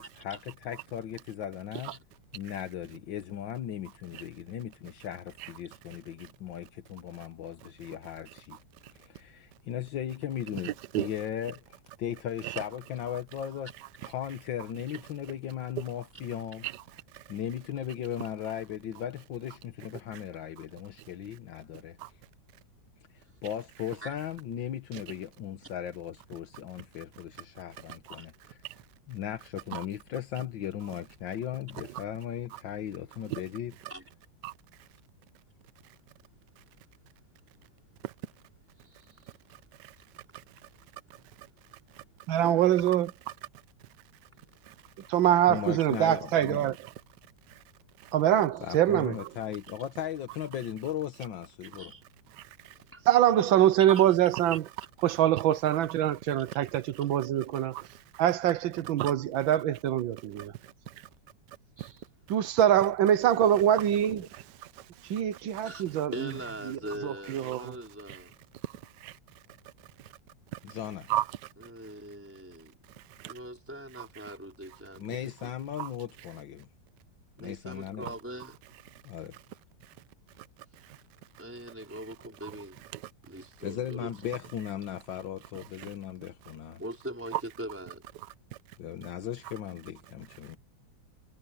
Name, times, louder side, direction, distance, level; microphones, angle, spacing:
voice 1, 0.0-2.0 2.3-8.6 8.8-13.7 14.0-16.7 17.3-22.0 23.1-28.3 29.1-33.7 45.5-46.8 48.6-51.9 70.6-71.1 75.0-76.7 77.4-78.1 79.0-79.4 83.6-86.8 88.8-90.6, left 10 dB, 80° left, 1.8 m, -37 dB
voice 2, 10.6-11.1 12.4-12.6 16.6-16.7 17.1-17.2 22.0-22.1 24.9-25.0 28.6-28.8 29.7-29.8 31.9-32.0 33.3-33.4 34.4-34.5 38.0-38.1 39.8-40.4 41.4-41.5 41.9-42.0 44.6-44.7 47.5-47.6 48.0-48.1 52.3-52.7 53.9-54.0 57.7-58.0 59.0-59.1 60.4-61.1 61.8-61.9 64.3-65.6 68.1-68.2 68.6-69.2 70.5-70.8 71.1-71.5 73.0-73.3 74.0-74.1 75.8-75.9 80.4-80.5 80.8-81.0 82.5-82.6 82.9-83.0 85.8-85.9 87.3-87.4 89.0-89.1, right 14 dB, 70° right, 1.3 m, -37 dB
voice 3, 38.8-39.4 51.8-52.0 52.9-53.1 53.8-54.1 61.8-62.1 65.6-68.4 71.6-72.7 73.2-75.5 77.4-78.6 81.4-82.8 83.3-84.1 86.8-88.0, right 1 dB, 5° right, 4.8 m, -42 dB
voice 4, 42.3-43.1 45.1-46.7 48.1-49.1 53.1-54.6 55.0-57.7 58.2-60.5 62.3-64.2 65.0-66.1 67.0-67.6, right 11 dB, 90° right, 1.7 m, -24 dB
omnidirectional pair, 2.1 m